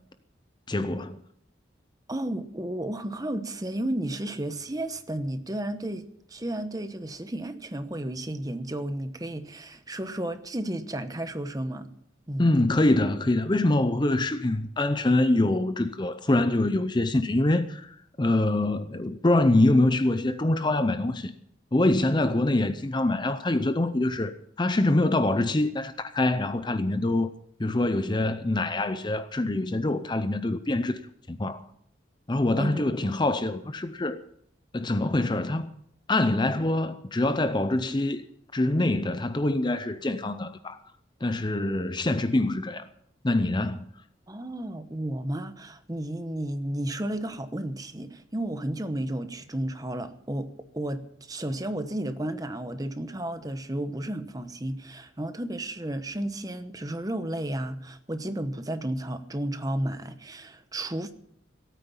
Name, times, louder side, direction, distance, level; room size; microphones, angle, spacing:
voice 1, 0.7-1.2 12.4-21.3 21.7-27.3 27.6-31.0 31.3-31.6 32.3-34.2 34.7-35.7 36.1-38.2 38.5-40.8 41.2-42.9 43.2-43.8, left 2 dB, 25° left, 0.6 m, -25 dB
voice 2, 2.1-6.0 6.3-11.9 12.3-12.5 32.6-32.9 44.3-50.5 50.7-61.1, right 1 dB, 20° right, 1.0 m, -32 dB
17.0 x 9.2 x 7.2 m
head